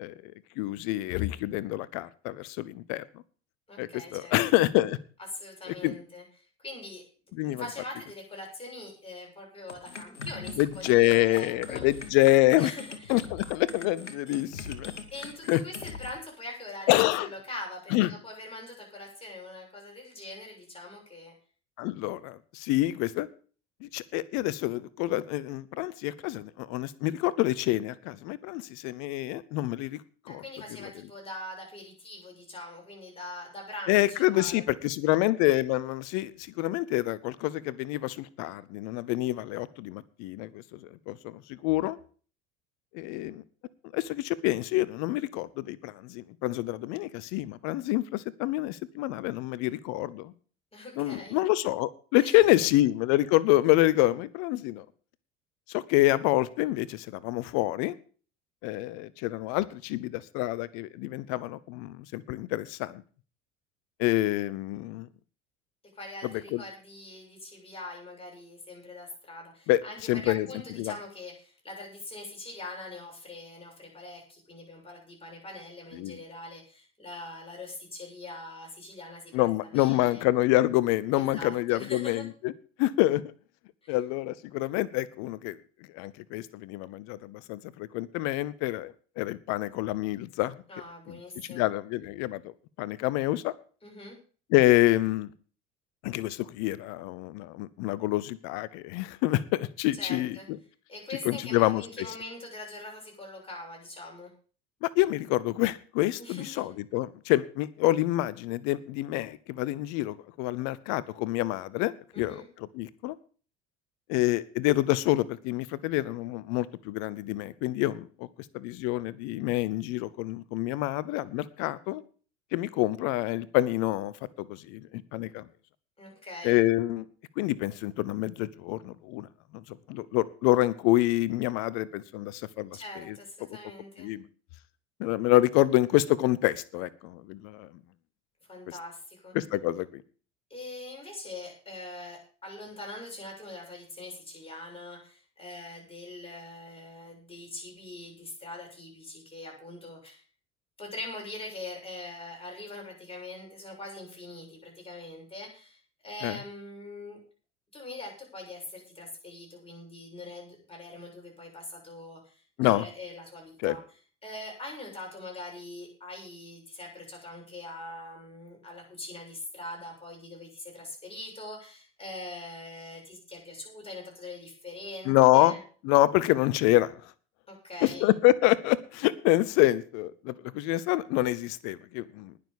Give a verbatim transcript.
ehm, chiusi richiudendo la carta verso l'interno. E Okay, questo certo, e quin assolutamente. Quindi, mhmm, quindi m'han fatti facevate così. delle colazioni, ehm, proprio da campioni si può dire, Leggere, ecco. leggere, leggerissime. E in tutto questo il pranzo poi a che orario si collocava? Perché dopo aver mangiato a colazione una cosa del genere diciamo che Allora, sì, questa dice e io adesso cosa ehm, pranzi a casa ne o onest mi ricordo le cene a casa, ma i pranzi se mi non me li Ah, quindi ricordo a dir faceva la veri tipo da da aperitivo diciamo, quindi da da Eh, brunch credo sì, quasi. perché sicuramente ma ma sì, sicuramente era qualcosa che avveniva sul tardi, non avveniva alle otto di mattina, questo se po sono sicuro. Ehm, adesso che ci penso io non mi ricordo dei pranzi. Il pranzo della domenica sì, ma pranzi infrasettamine settimanale non me li ricordo. Non non Okay. lo so. Le cene sì, me le ricordo me le ricordo, ma i pranzi no. So che a volte invece se eravamo fuori, ehm, c'erano altri cibi da strada che diventavano, mhmm, sempre interessanti. Ehm E quali altri vabbè col ricordi di cibi hai, magari sempre da strada? Beh, Anche perché sempre appunto sempre di là. diciamo che la tradizione siciliana ne offre ne offre parecchi, quindi abbiamo parlato di pane e panelle, ma in Sì. generale la la rosticceria siciliana si Non ma presta non bene. mancano gli argomen non mancano gli Esatto. argomenti. E allora sicuramente ecco uno che che anche questo veniva mangiato abbastanza frequentemente era era il pane con la milza, che Ah, in buonissimo. siciliano viene chiamato pane cameusa. Mh-mh. Ehm, anche questo qui era una u una golosità che ci Certo. ci E ci questo in che mo concedevamo in che spesso. momento della giornata si collocava, diciamo? Ma io mi ricordo que questo di solito, cioè mi ho l'immagine de di me che vado in giro co co al mercato con mia madre, perché io ero Mh-mh. ero piccolo, ehm, ed ero da solo perché i miei fratelli erano mo molto più grandi di me, quindi io ho questa visione di me in giro con con mia madre al mercato che mi compra il panino fatto così, il pane cameusa. Okay. Ehm, e quindi penso intorno a mezzogiorno, l'una, non so, l'o l'o l'ora in cui mia madre penso andasse a far la Certo, spesa, poco, poco assolutamente. prima. Me lo me lo ricordo in questo contesto, ecco, il quest Fantastico. questa cosa qui. E invece, ehm, allontanandoci un attimo dalla tradizione siciliana, ehm, del dei cibi di strada tipici che appunto potremmo dire che, ehm, arrivano praticamente sono quasi infiniti praticamente, Eh. ehm, tu mi hai detto poi di esserti trasferito, quindi non è d Palermo dove poi hai passato il No, ehm, la tua vita. certo. Ehm, hai notato magari hai ti sei approcciato anche a mhmm, alla cucina di strada poi di dove ti sei trasferito? Ehm, ti s ti è piaciuta? Hai notato delle differenze? No, no perché non c'era. Okay. Nel senso, la la cucina di strada non esisteva, che io, mhmm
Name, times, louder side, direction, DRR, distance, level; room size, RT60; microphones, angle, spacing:
voice 1, 0.0-3.0 3.8-5.0 5.8-6.0 7.3-7.6 10.6-12.7 13.1-14.9 15.5-15.6 16.9-17.3 17.9-18.1 21.8-23.3 23.8-30.0 30.3-30.4 30.8-30.9 33.9-42.0 42.9-43.4 43.9-50.3 51.0-54.8 55.7-58.0 58.6-63.0 64.0-65.1 66.2-66.6 69.7-69.8 70.1-70.5 70.8-70.9 75.9-76.2 79.3-82.5 82.8-83.3 83.9-85.6 85.9-90.5 91.1-92.5 92.8-93.5 94.5-95.3 96.0-100.4 101.2-101.8 104.8-113.2 114.1-118.3 118.5-122.0 122.5-124.1 124.4-125.5 126.4-127.0 127.4-129.3 129.5-133.2 134.0-134.2 135.0-137.7 139.3-140.0 156.2-156.4 162.6-162.8 163.6-163.8 175.1-175.6 175.8-176.9 177.8-182.4, left 17 dB, 50° left, 20 dB, 0.9 m, -27 dB
voice 2, 3.7-4.4 5.3-6.2 6.6-7.0 7.4-11.8 12.6-13.3 15.1-21.3 30.3-34.7 50.7-51.4 52.2-52.4 65.9-79.5 79.7-80.2 81.2-82.2 83.8-84.0 90.7-91.7 93.8-94.2 100.0-100.4 100.9-104.3 106.2-106.7 112.1-112.5 126.0-126.6 132.7-134.1 138.5-139.3 140.5-150.2 150.8-157.2 157.7-163.8 164.2-175.6 177.5-178.1, left 2 dB, 15° left, 0 dB, 7.0 m, -42 dB
sound 1, 9.7-16.1, left 5 dB, 80° left, 1.5 m, -41 dB
19.5 x 6.8 x 5.3 m, 0.41 s
figure-of-eight pair, 65°, 35 cm